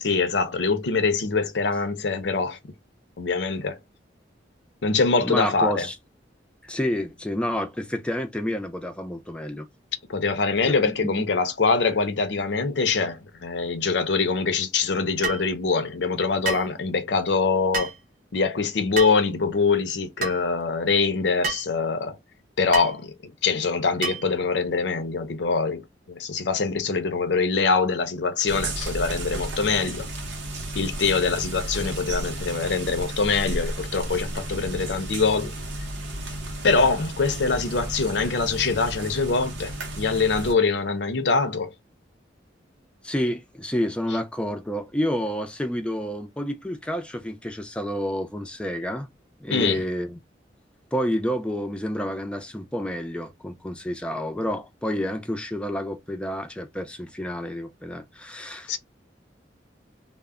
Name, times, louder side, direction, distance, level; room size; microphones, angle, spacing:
voice 1, 0.0-2.6 3.2-3.8 4.8-5.9 10.1-17.9 18.3-22.2 22.6-30.1 30.7-35.5 36.6-41.7 49.5-49.8 58.7-58.8, left 4 dB, 70° left, 0.6 m, -24 dB
voice 2, 5.2-6.0 6.6-9.7 10.7-11.2 43.0-49.1 49.4-50.2 50.9-58.8, equal, 5° left, 0.4 m, -29 dB
sound 1, 15.2-15.5 16.4-16.7 17.7-18.0 19.0-19.2 20.2-20.4 21.4-21.7 22.7-22.9 24.0-24.3, right 4 dB, 50° right, 0.7 m, -29 dB
sound 2, 28.5-40.5, right 1 dB, 90° right, 0.8 m, -33 dB
2.1 x 2.1 x 3.5 m
head